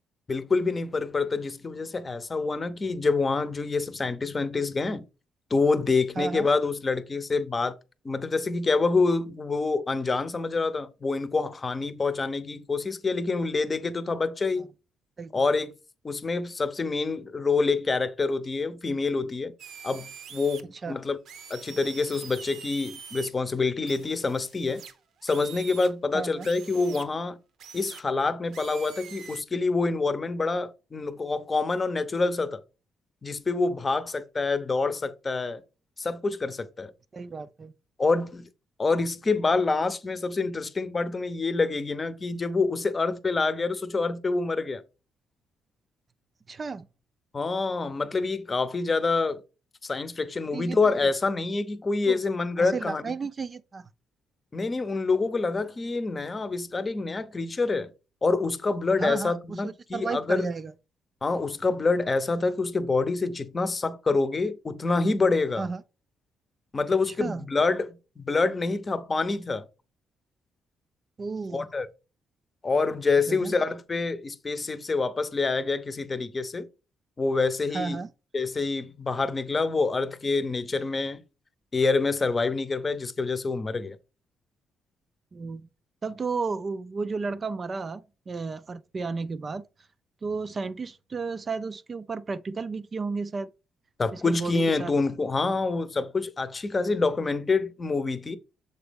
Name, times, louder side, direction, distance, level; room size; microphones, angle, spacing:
voice 1, 0.3-5.0 5.5-7.7 8.0-14.7 15.3-15.7 16.0-19.5 19.8-21.2 21.5-24.8 25.2-27.4 27.7-32.6 33.2-35.6 36.0-36.9 38.0-38.5 38.8-44.8 47.3-49.4 49.8-53.1 54.5-57.9 58.2-60.5 61.2-65.7 66.7-69.6 71.5-71.9 72.6-76.7 77.2-78.0 78.3-81.2 81.7-84.0 94.0-98.4, left 3 dB, 30° left, 0.7 m, -26 dB
voice 2, 6.2-6.5 15.2-15.3 20.8-21.0 26.1-26.5 37.1-37.7 46.5-46.9 50.5-51.1 52.1-52.2 52.6-53.9 59.0-59.3 59.6-60.7 65.6-65.8 67.1-67.5 71.2-71.7 73.3-73.5 77.7-78.1 85.3-85.7 86.0-89.6 90.2-93.5 94.1-94.9, right 4 dB, 35° right, 0.4 m, -33 dB
sound 1, 19.6-20.6 21.3-23.3 23.8-25.9 26.4-27.1 27.6-28.0 28.5-29.4, right 7 dB, 75° right, 0.8 m, -44 dB
6.8 x 4.0 x 3.4 m
cardioid pair, 90°, 0 cm